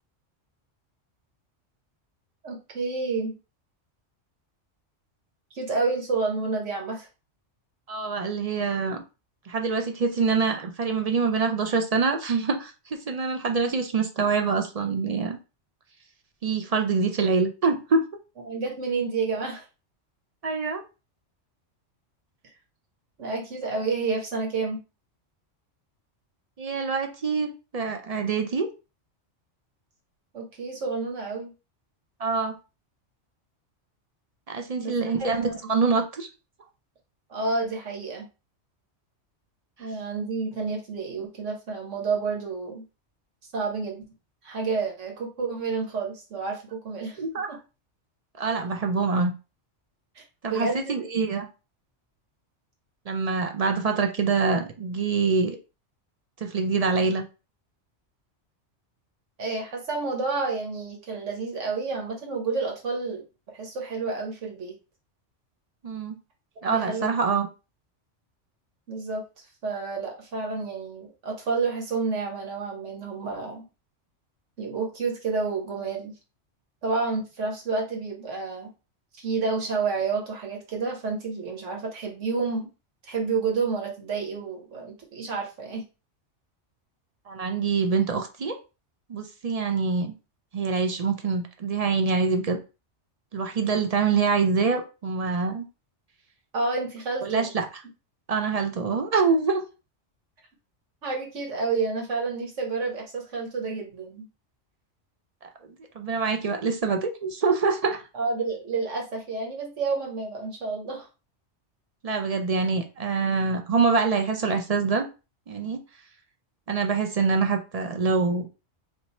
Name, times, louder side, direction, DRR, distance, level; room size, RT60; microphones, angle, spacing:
voice 1, 2.4-3.3 5.5-7.1 18.5-19.7 23.2-24.8 30.3-31.5 34.8-34.9 35.2-35.6 37.3-38.3 39.8-42.8 43.5-44.0 44.4-47.2 47.5-47.6 50.2-50.3 50.5-51.1 59.4-63.2 63.5-64.8 66.6-67.1 68.9-73.6 74.6-76.1 76.8-78.7 79.1-82.7 83.0-85.8 96.5-97.5 101.0-104.3 108.1-111.1, right 4 dB, 90° right, 0 dB, 1.6 m, -29 dB
voice 2, 7.9-9.0 9.5-15.4 16.4-18.0 20.4-20.8 26.6-28.7 32.2-32.5 34.5-36.3 47.2-47.6 48.4-49.3 50.4-51.5 53.1-55.6 56.4-57.2 65.8-66.2 66.6-67.5 87.3-88.6 89.1-90.1 90.5-92.6 93.3-95.7 97.2-97.7 98.3-99.6 106.0-108.0 112.0-115.1 115.5-115.8 116.7-118.5, right 4 dB, 55° right, 5 dB, 0.4 m, -25 dB
3.2 x 2.7 x 4.1 m, 0.30 s
omnidirectional pair, 1.2 m